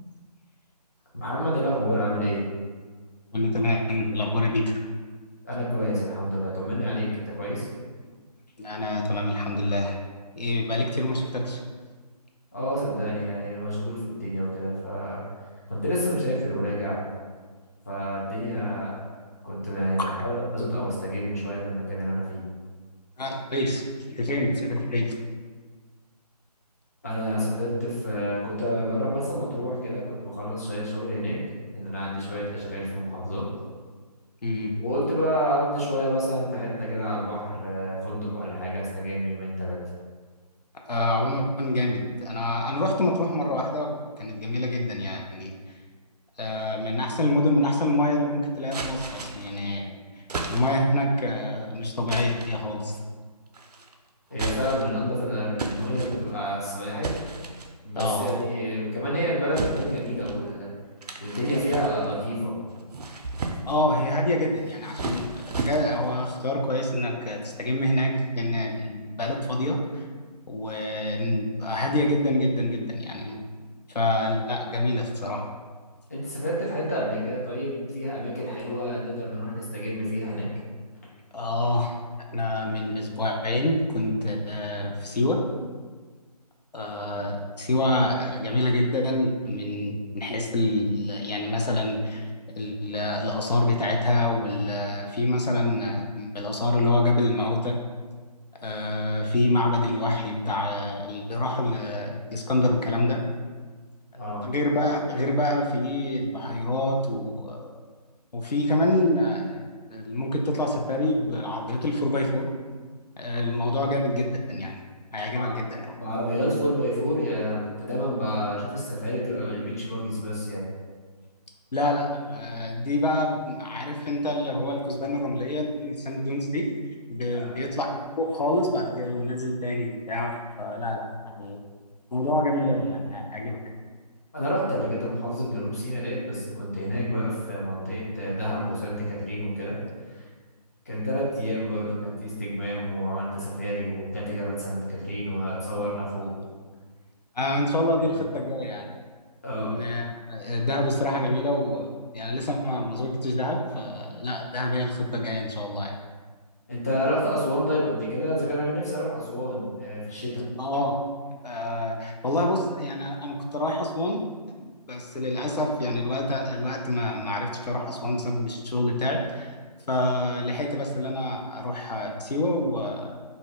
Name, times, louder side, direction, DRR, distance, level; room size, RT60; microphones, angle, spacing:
voice 1, 1.1-2.4 5.4-7.7 12.5-15.2 15.7-17.0 17.9-19.0 19.4-22.4 27.0-31.4 31.7-33.4 34.8-39.8 54.3-57.2 57.8-60.7 61.2-62.5 76.1-80.5 104.1-104.4 115.3-115.6 115.9-120.7 127.3-127.5 134.3-139.8 140.1-140.3 140.9-146.5 148.0-148.2 149.4-149.7 156.7-160.4, equal, 25° left, -6 dB, 0.4 m, -28 dB
voice 2, 3.3-4.6 8.6-10.0 10.3-11.6 20.1-20.2 23.2-23.8 24.1-25.2 34.4-34.7 40.9-45.5 46.4-49.9 50.5-52.9 58.0-58.3 63.7-70.0 70.5-73.4 73.9-75.4 81.3-82.0 82.3-85.4 86.7-92.3 92.6-97.8 98.6-103.2 104.3-107.7 108.3-109.6 109.9-112.5 113.2-114.8 115.1-115.9 121.7-126.6 127.1-127.9 128.2-130.3 130.6-131.6 132.1-133.6 147.4-148.9 149.6-151.9 152.1-155.9 160.6-160.9 161.4-164.3 164.6-169.6 169.9-173.1, left 1 dB, 80° left, 1 dB, 0.5 m, -26 dB
sound 1, 48.7-49.6 50.3-50.9 52.1-52.6 53.5-53.9 54.3-55.0 55.6-56.6 57.0-57.7 58.0-58.4 59.5-60.4 61.0-62.3 62.8-63.8 64.6-66.2, right 2 dB, 70° right, 0.4 m, -34 dB
2.6 x 2.1 x 3.6 m, 1.5 s
figure-of-eight pair, 155°, 21 cm